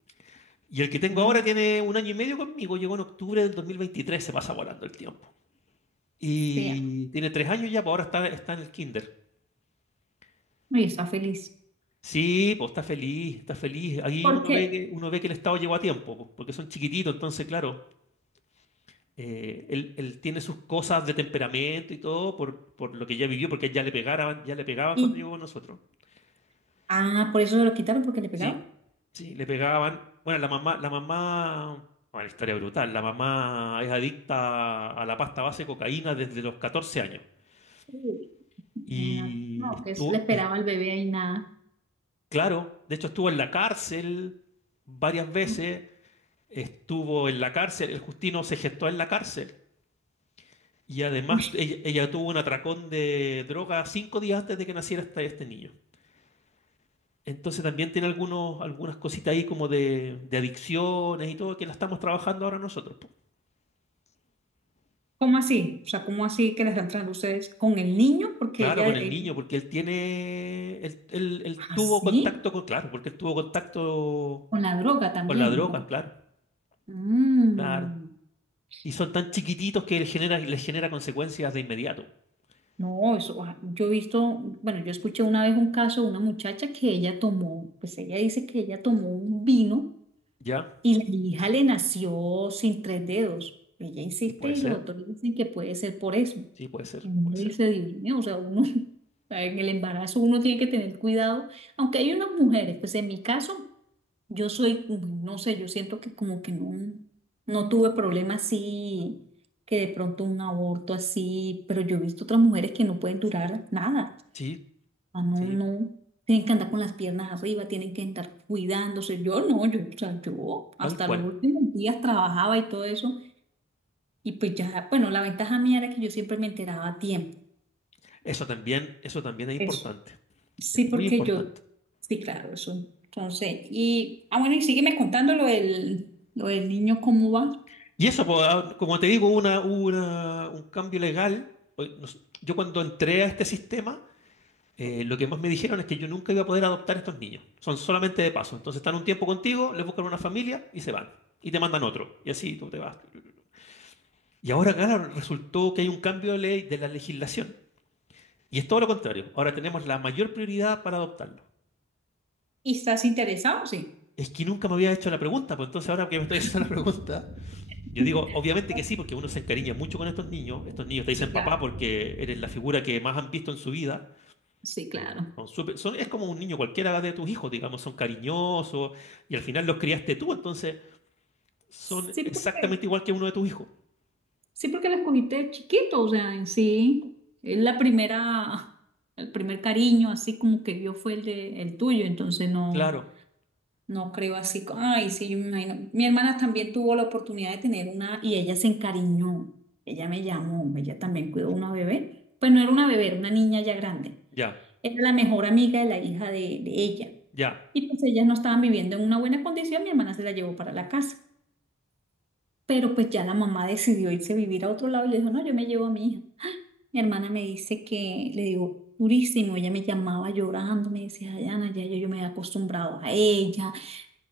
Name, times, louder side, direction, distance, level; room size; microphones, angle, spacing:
voice 1, 0.7-5.2 6.2-9.1 12.0-17.8 19.2-25.8 28.4-28.6 29.1-30.0 30.3-31.8 32.1-37.2 38.9-40.4 42.3-44.3 44.9-45.8 46.5-49.5 50.9-55.7 57.3-62.8 68.6-72.2 72.5-74.4 75.3-76.0 77.6-77.8 78.8-81.9 90.4-90.7 94.4-94.8 96.7-97.0 114.4-114.6 115.4-115.6 120.8-121.2 128.1-130.0 130.9-131.1 138.0-141.4 141.8-142.1 142.4-144.0 144.8-151.1 151.4-152.9 153.5-153.9 154.4-157.5 158.5-161.4 164.2-167.6 167.9-174.0 174.9-175.1 175.4-180.7 181.7-183.6 192.7-193.0 204.4-204.5 207.4-207.5, left 3 dB, 35° left, 0.8 m, -28 dB
voice 2, 10.7-11.5 14.2-14.7 25.0-25.1 26.9-28.6 37.9-38.3 38.8-41.5 45.5-45.6 51.3-51.5 65.2-69.3 71.6-72.3 74.5-75.7 76.9-78.1 78.7-78.8 82.8-89.9 90.8-93.5 93.8-96.5 97.0-98.9 99.3-103.6 104.3-107.0 107.5-109.2 109.7-114.1 115.1-115.9 116.3-123.2 124.2-127.3 129.6-129.8 130.6-131.5 132.1-132.9 133.2-136.1 136.4-137.6 162.6-163.9 166.3-166.5 168.0-168.2 168.7-168.8 171.2-171.5 174.6-175.3 182.2-182.7 184.6-187.1 187.4-188.7 189.2-192.9 193.9-199.5 199.9-202.1 202.4-204.1 204.8-207.1 207.7-211.1 212.7-216.6 216.9-218.7 219.0-224.1, right 1 dB, 30° right, 1.2 m, -26 dB
sound 1, 166.1-172.6, right 1 dB, 55° right, 1.6 m, -40 dB
12.0 x 11.0 x 6.7 m
head